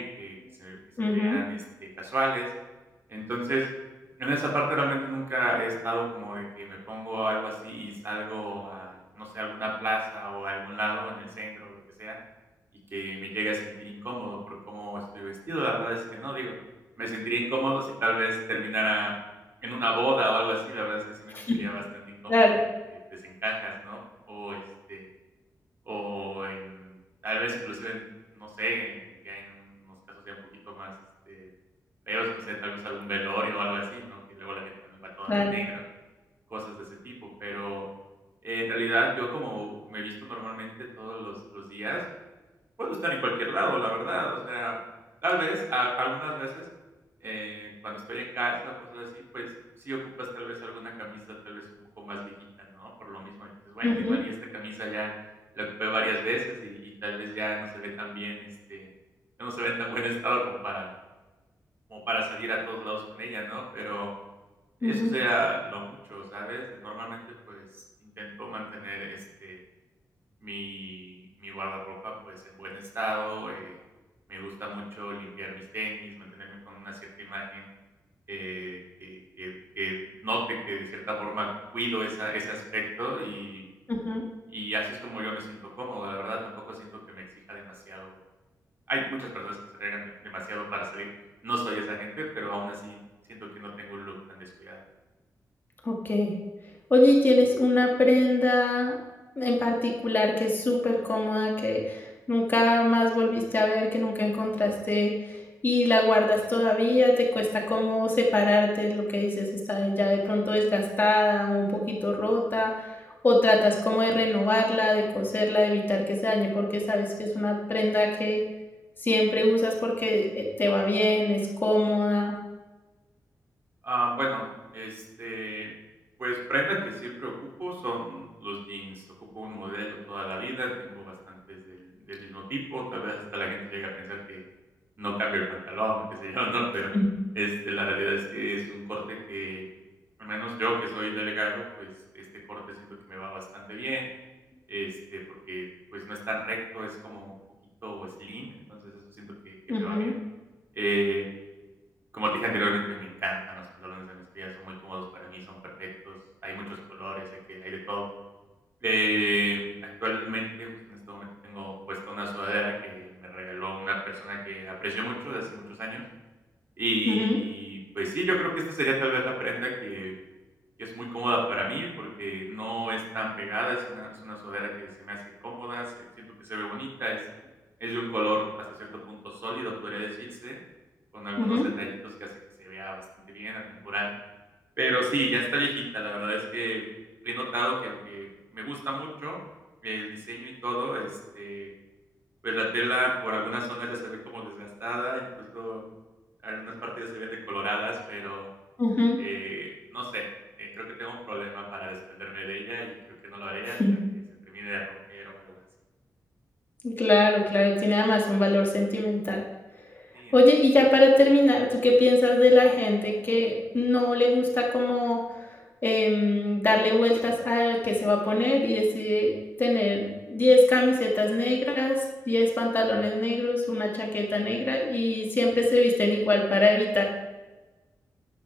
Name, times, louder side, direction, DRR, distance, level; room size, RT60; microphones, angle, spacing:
voice 1, 0.0-0.8 1.0-2.5 3.1-3.7 4.2-12.2 12.9-16.5 17.0-19.1 19.6-21.3 21.6-21.8 22.1-22.5 23.1-24.0 24.3-24.6 24.9-25.1 25.9-27.0 27.2-28.1 28.3-29.9 30.2-30.4 30.7-30.9 31.3-31.5 32.1-35.8 36.5-37.9 38.4-42.0 42.8-44.8 45.2-46.7 47.2-49.5 49.8-51.6 52.0-55.1 55.5-58.9 59.4-60.9 61.9-64.1 64.8-67.7 68.0-69.6 70.4-73.8 74.3-77.6 78.3-83.7 84.5-87.2 87.5-88.2 88.9-91.1 91.4-93.0 93.3-94.8 123.8-125.7 126.2-134.4 135.0-136.9 137.4-139.7 140.2-144.1 144.7-147.4 147.8-150.1 150.8-151.3 152.1-156.2 156.4-158.1 158.8-166.0 166.8-170.1 170.8-175.2 175.4-177.2 177.8-180.6 181.1-182.3 182.6-183.0 183.3-184.1 184.8-186.8 187.2-189.4 189.8-191.7 192.4-195.8 196.4-198.5 199.2-200.3 200.6-203.0 203.2-203.8 204.5-205.6 210.1-210.3, right 1 dB, 35° right, -2 dB, 2.6 m, -32 dB
voice 2, 1.0-1.4 21.5-21.6 22.3-22.6 35.3-35.5 53.8-54.2 64.8-65.1 83.9-84.2 95.8-96.3 96.9-99.0 99.4-118.4 119.0-122.3 136.9-137.1 149.7-150.1 167.1-167.4 181.4-181.7 198.8-199.2 203.7-203.9 206.8-209.4 210.3-215.6 215.8-219.3 219.6-227.0, left 1 dB, 30° left, 0 dB, 2.0 m, -23 dB
12.0 x 10.5 x 3.4 m, 1.2 s
wide cardioid pair, 145°, 7 cm